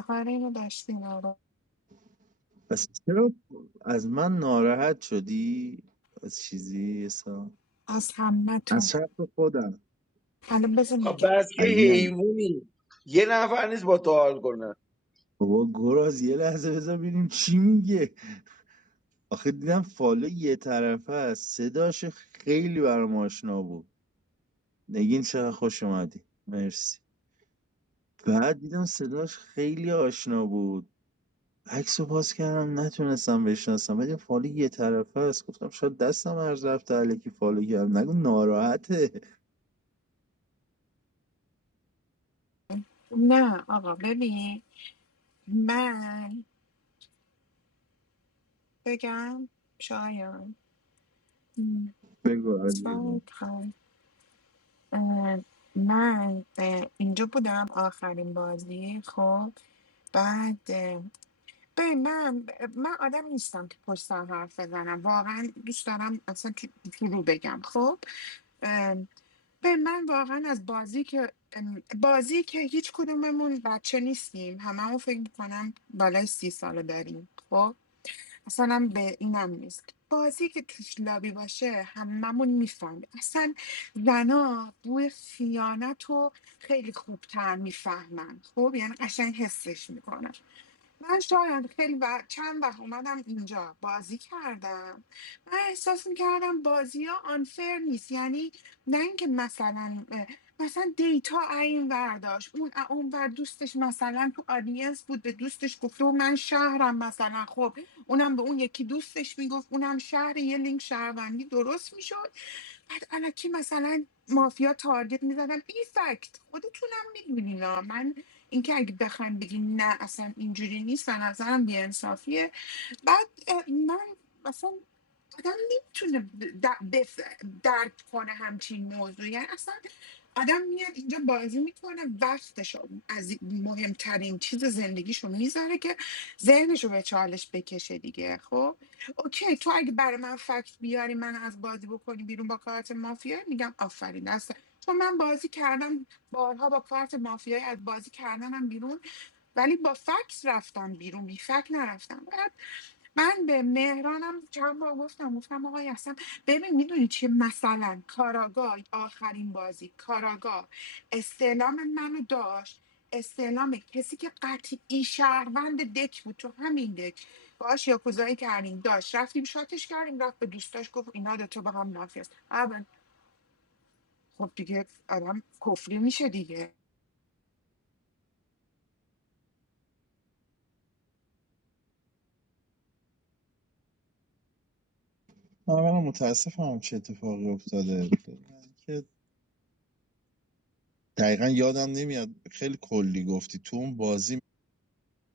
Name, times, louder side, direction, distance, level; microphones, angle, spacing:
voice 1, 0.0-1.3 7.9-8.9 10.4-11.3 42.7-42.8 43.1-44.9 45.5-46.4 48.8-49.5 49.8-50.5 51.6-51.9 52.8-53.7 54.9-55.4 55.7-59.5 60.1-61.1 61.8-66.7 67.0-69.1 69.6-77.7 78.0-79.8 80.1-85.1 85.4-86.3 86.6-90.3 91.0-98.5 98.9-116.2 116.5-118.1 118.5-124.1 124.4-124.8 125.3-144.6 144.9-146.0 146.3-149.3 149.6-152.9 153.2-162.7 163.1-172.8 174.4-176.7, left 3 dB, 85° left, 3.3 m, -29 dB
voice 2, 2.7-5.8 6.2-7.5 8.7-9.8 11.6-12.1 15.4-18.4 19.3-23.8 24.9-26.1 26.5-27.0 28.3-30.8 31.7-39.2 52.2-53.2 185.7-188.6 188.9-189.0 191.2-194.4, right 2 dB, 35° right, 2.0 m, -27 dB
voice 3, 11.2-12.6 13.1-14.7, equal, ahead, 1.0 m, -23 dB
head